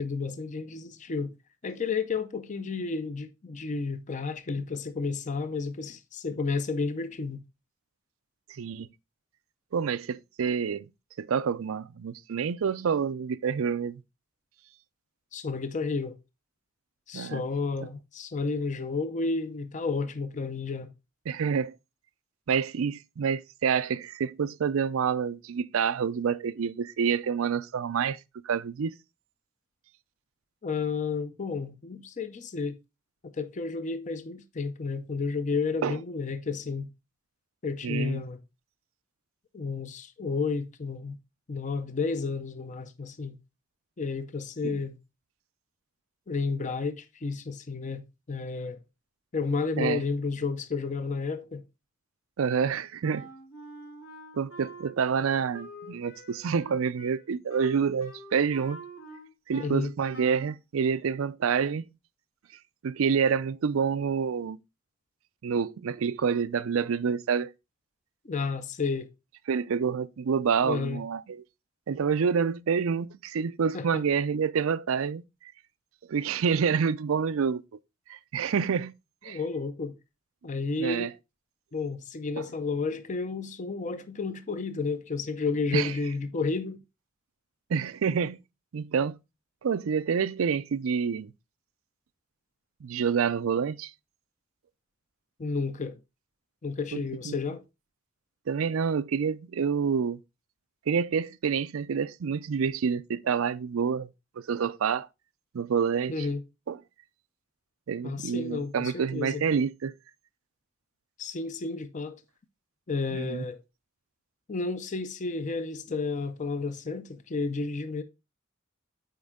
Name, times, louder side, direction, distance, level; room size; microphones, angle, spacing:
voice 1, 0.0-1.3 1.6-7.4 15.3-16.2 17.1-20.9 30.6-32.8 33.3-36.9 37.6-38.4 39.5-41.2 41.5-43.4 44.0-45.0 46.3-48.8 49.3-51.6 59.6-59.9 68.2-69.1 70.6-71.0 73.7-74.0 79.3-79.9 80.4-81.1 81.7-86.8 95.4-96.0 96.6-97.6 106.1-106.4 108.0-109.5 111.2-112.2 112.9-113.6 114.5-118.0, left 4 dB, 35° left, 0.5 m, -31 dB
voice 2, 8.5-8.9 9.7-10.9 11.2-14.0 17.1-17.4 17.8-17.9 21.3-21.7 22.5-28.2 28.4-28.9 35.8-36.0 37.8-38.2 44.6-44.8 49.8-50.0 52.4-53.3 54.3-58.8 59.5-61.9 62.8-64.6 65.4-67.5 69.5-71.4 71.9-75.2 76.1-77.6 78.1-78.9 79.2-79.4 80.8-81.1 82.4-82.5 85.7-85.9 87.7-88.4 88.7-89.2 89.6-91.3 92.8-93.9 96.9-97.3 98.5-100.2 100.9-104.1 104.4-105.1 105.5-106.3 106.7-106.8 107.9-109.9 113.1-113.5, right 6 dB, 75° right, 0.4 m, -28 dB
Wind instrument woodwind instrument, 53.0-59.8 60.1-60.6, equal, 85° left, 2.5 m, -46 dB
9.3 x 4.4 x 3.6 m
head